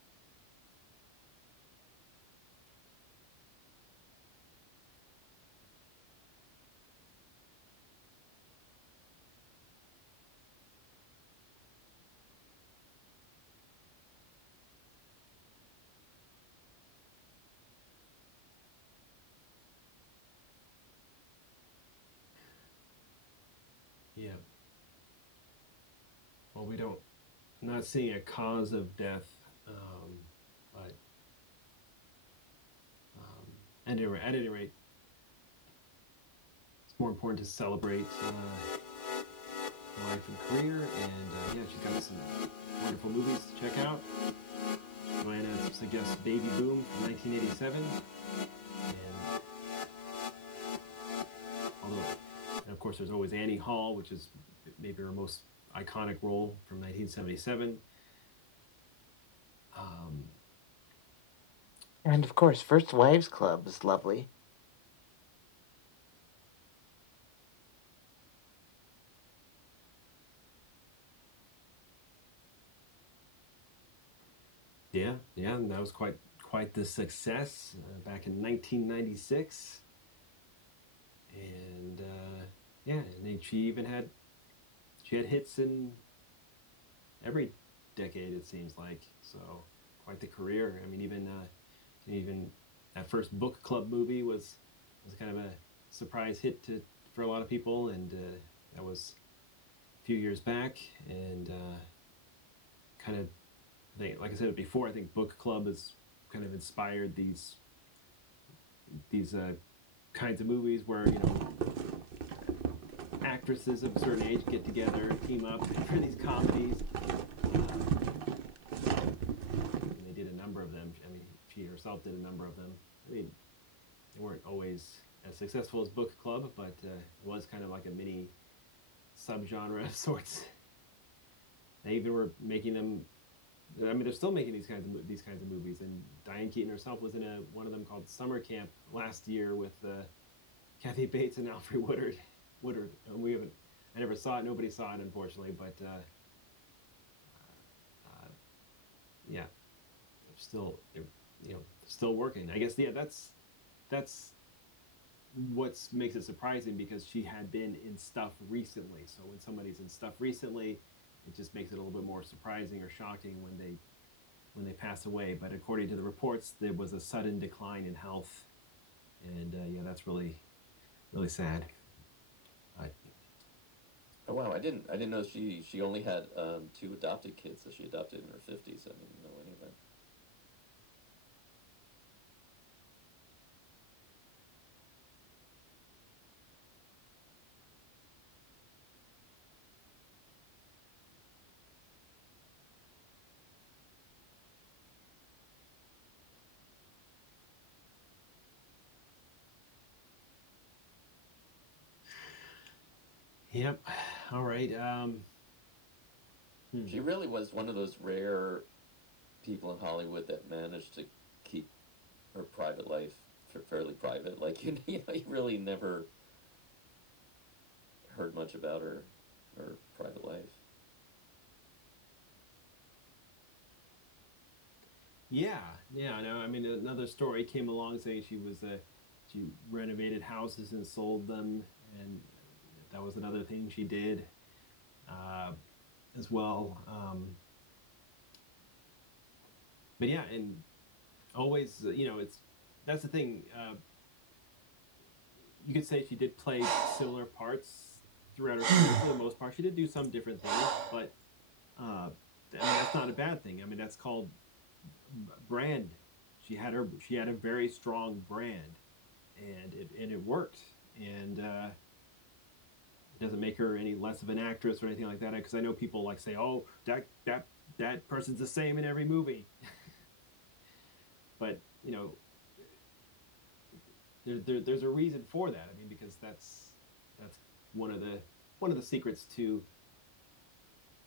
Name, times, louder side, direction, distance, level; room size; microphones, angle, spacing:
voice 1, 26.5-27.0 27.6-30.3 30.7-30.9 33.1-33.6 33.9-34.7 37.0-38.7 40.0-42.4 42.8-44.0 45.2-48.0 48.8-49.4 51.8-54.4 54.8-55.4 55.7-58.2 59.7-60.3 74.9-79.8 81.3-82.5 82.9-84.1 85.0-86.0 87.2-87.5 88.0-89.6 90.1-92.5 92.9-94.6 95.0-95.6 95.9-96.8 97.1-98.5 98.7-99.1 100.0-101.9 103.0-103.3 103.9-105.9 106.3-107.6 108.9-109.6 110.1-111.4 112.4-112.5 113.2-117.1 117.5-118.0 119.9-122.8 123.0-123.3 124.1-128.3 129.2-130.6 131.8-133.0 133.7-140.1 140.8-142.3 142.6-143.5 143.9-146.1 148.0-148.3 149.3-149.5 150.4-151.1 151.4-153.3 153.9-154.3 155.3-160.8 161.3-163.8 164.5-168.4 169.2-170.4 171.1-171.8 172.7-172.9 202.0-202.7 203.5-205.3 206.7-207.0 225.3-228.8 229.3-232.2 232.7-234.3 235.1-235.6 236.1-237.4 240.0-240.6 241.3-242.4 242.8-243.8 245.6-248.0 248.4-251.1 251.8-252.1 252.5-254.3 255.0-256.0 256.4-258.7 259.4-261.7 263.1-267.4 267.8-270.0 270.6-270.9 271.4-272.1 272.6-272.7 274.2-276.7 277.2-277.3 277.7-278.2 278.6-279.6, left 2 dB, 30° left, 0.4 m, -37 dB
sound 1, 37.8-52.6, left 6 dB, 50° left, 0.8 m, -40 dB
voice 2, 62.0-64.2, left 11 dB, 85° left, 0.9 m, -26 dB
sound 2, 111.0-120.0, right 6 dB, 55° right, 0.8 m, -34 dB
voice 3, 174.3-179.7 206.9-208.6 209.4-211.0 211.4-211.7 212.3-213.2 213.5-216.0 218.1-219.1 219.5-220.6, equal, 10° right, 1.1 m, -39 dB
Breathing, 246.6-247.1 248.3-248.4 248.6-249.3 250.0-251.0 252.6-253.1, right 8 dB, 80° right, 1.2 m, -30 dB
6.9 x 6.4 x 2.2 m
omnidirectional pair, 1.2 m